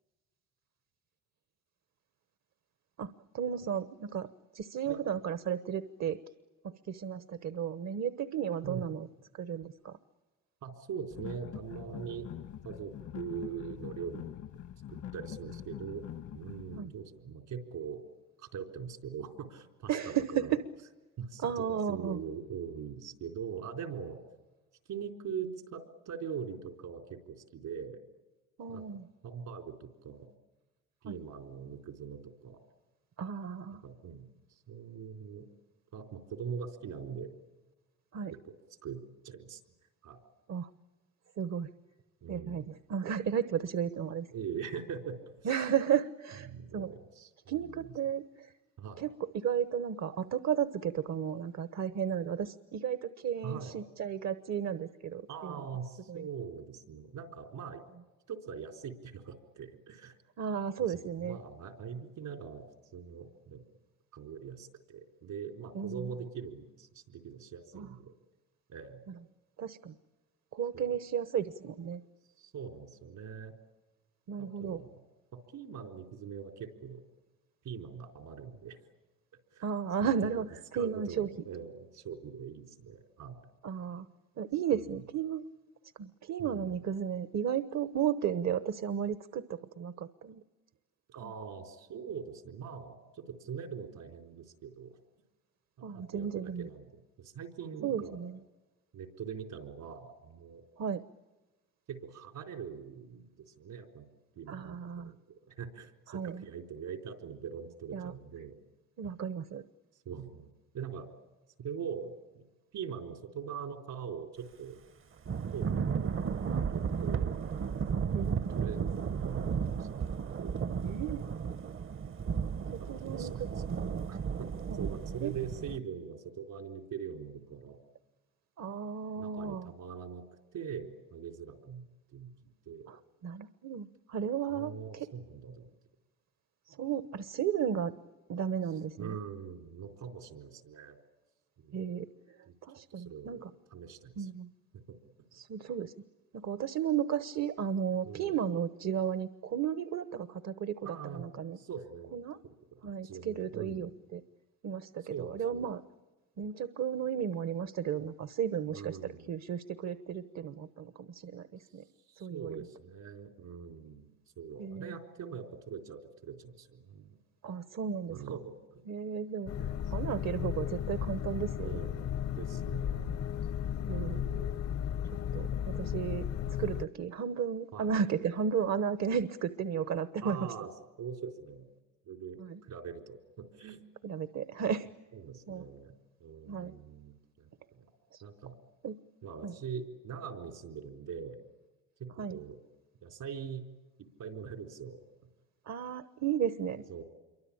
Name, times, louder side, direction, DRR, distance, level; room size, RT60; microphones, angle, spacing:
voice 1, 3.0-4.3 4.5-6.2 6.6-9.1 9.3-10.0 16.8-16.9 19.9-20.6 21.4-22.2 28.6-29.1 31.0-31.1 33.2-33.8 38.1-38.3 40.5-40.7 41.4-41.7 42.3-44.3 45.4-46.9 47.5-48.5 49.0-49.1 49.4-55.5 56.1-56.3 60.4-61.4 65.7-66.1 67.7-67.9 69.6-69.9 70.5-72.0 74.3-74.8 79.6-80.5 80.8-81.3 83.6-84.1 84.4-85.5 86.0-90.4 95.8-96.7 97.8-98.4 100.8-101.0 104.5-105.1 106.1-106.5 107.9-108.1 109.0-109.6 117.1-117.2 118.1-118.5 120.8-121.2 122.7-123.3 124.7-124.8 125.2-125.3 128.6-129.7 132.9-135.1 136.7-137.9 138.3-139.2 141.7-143.5 144.2-144.5 145.3-145.9 146.3-151.6 152.1-152.4 152.8-154.2 154.6-155.8 156.4-159.0 159.3-161.5 161.7-161.8 162.2-162.7 164.6-164.9 167.4-168.2 168.9-171.7 173.9-174.2 175.3-180.4 182.4-182.6 184.0-184.9 185.5-185.6 186.5-186.7 188.1-188.2 188.8-189.0 189.4-189.5 192.2-192.4 195.7-196.8, right 8 dB, 65° right, 12 dB, 1.1 m, -34 dB
voice 2, 10.6-12.2 12.6-14.3 14.9-16.1 16.3-18.0 18.4-20.6 21.2-24.2 24.9-28.0 28.7-28.9 29.2-30.3 31.0-32.6 33.8-35.5 35.9-37.3 38.4-38.5 38.8-39.6 40.0-40.2 42.2-42.7 44.3-45.6 46.5-47.9 48.8-49.1 53.4-53.7 55.3-57.8 58.3-60.1 60.9-63.6 64.1-68.1 68.7-69.0 70.7-70.9 72.4-73.6 74.3-75.0 75.5-77.0 77.6-78.8 79.5-79.7 80.0-80.4 80.7-83.4 84.9-85.0 86.4-86.8 91.1-95.0 95.8-98.2 98.9-100.6 101.9-104.1 104.4-108.6 109.0-109.1 110.0-110.5 110.7-111.1 111.6-112.4 112.7-114.8 115.5-117.3 118.0-118.2 118.6-119.9 120.1-120.6 122.8-127.8 129.2-130.2 130.5-132.9 134.5-135.7 139.0-141.0 141.6-141.8 142.5-142.6 143.0-143.4 143.7-144.3 144.7-145.0 148.0-148.3 150.8-151.3 151.6-152.2 152.4-152.6 152.8-153.9 155.1-155.7 158.7-159.3 162.1-164.1 164.4-167.2 168.1-168.8 169.5-170.1 171.6-173.1 173.9-174.6 176.2-176.8 177.7-177.9 180.2-180.7 181.0-181.7 182.0-183.8 185.1-185.9 186.2-187.9 188.2-188.6 189.2-191.4 192.0-192.6 193.0-193.7 194.2-195.0 196.9-197.0, right 7 dB, 80° right, 5 dB, 4.2 m, -42 dB
sound 1, 11.1-16.8, left 11 dB, 75° left, 1.3 m, -44 dB
Thunder / Rain, 115.2-125.8, right 6 dB, 45° right, 0.8 m, -34 dB
sound 2, 169.5-176.9, left 9 dB, 55° left, 0.8 m, -34 dB
27.5 x 24.0 x 8.7 m, 1.1 s
cardioid pair, 90°, 30 cm